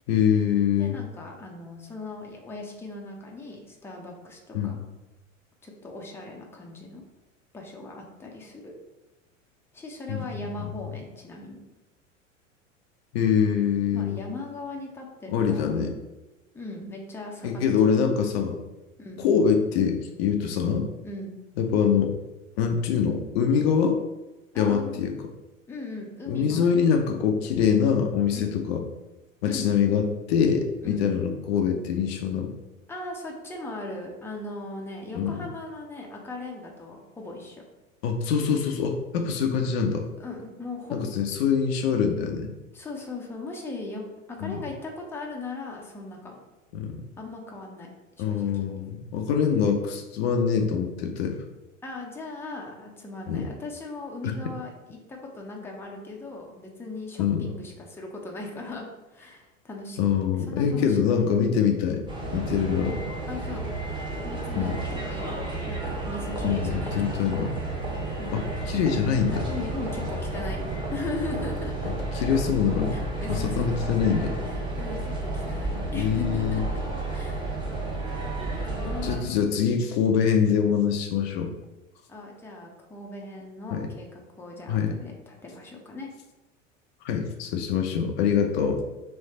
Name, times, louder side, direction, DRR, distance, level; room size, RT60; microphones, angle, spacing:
voice 1, 0.1-1.0 4.5-4.8 10.1-10.7 13.1-14.2 15.3-15.9 17.4-18.6 19.2-20.9 21.6-22.1 22.6-24.0 24.6-25.1 26.3-28.8 29.4-32.5 35.1-35.4 38.0-40.1 40.9-42.5 44.4-44.6 46.7-46.9 48.2-51.4 53.3-53.5 54.2-54.3 57.2-57.4 60.0-62.0 62.3-63.0 64.6-64.8 66.4-67.5 68.3-69.4 72.1-72.9 73.3-74.4 75.9-76.6 79.0-81.5 83.7-83.9 84.7-84.9 87.0-88.8, left 7 dB, 50° left, 3 dB, 0.6 m, -24 dB
voice 2, 0.8-4.8 5.6-7.0 7.5-8.7 9.7-11.6 13.9-15.8 16.5-18.1 19.0-19.2 21.0-21.3 24.5-25.0 25.7-26.9 28.3-28.5 29.4-29.7 30.8-31.1 32.9-37.6 40.2-41.0 42.7-44.0 44.3-46.4 47.2-47.9 48.2-48.5 51.8-60.0 60.5-61.2 63.3-63.7 64.2-65.3 65.7-67.1 68.2-68.5 69.3-71.9 72.9-73.7 74.5-76.8 77.1-77.5 78.6-79.4 82.1-86.1, left 2 dB, 5° left, 0 dB, 0.7 m, -38 dB
sound 1, 62.1-79.2, right 2 dB, 10° right, 1.1 m, -31 dB
3.3 x 3.1 x 4.2 m, 1.0 s
figure-of-eight pair, 85°, 39 cm